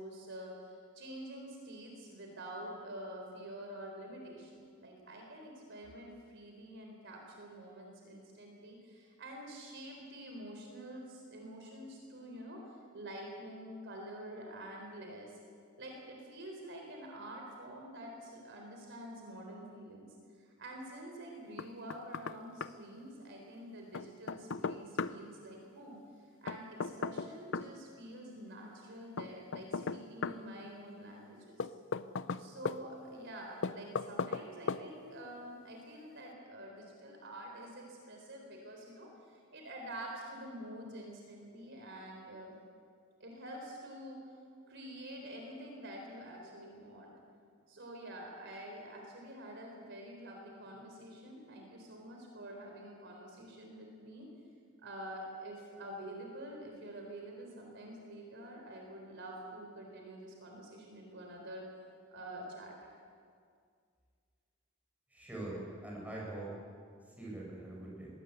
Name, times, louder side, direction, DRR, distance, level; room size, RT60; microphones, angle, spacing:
voice 1, 0.0-15.4 15.8-31.7 32.4-42.5 43.2-44.2 44.7-47.1 47.7-54.3 54.8-61.7 62.1-62.9, right 1 dB, 55° right, 1 dB, 3.9 m, -47 dB
Knock, 21.6-22.4 22.6-22.7 23.9-25.2 26.5-27.7 29.2-30.4 31.6-32.8 33.6-34.4 34.7-34.8, left 4 dB, 60° left, 0.6 m, -36 dB
voice 2, 65.1-66.5 67.2-68.1, right 1 dB, 5° right, -4 dB, 7.6 m, -43 dB
21.5 x 18.0 x 8.1 m, 2.2 s
head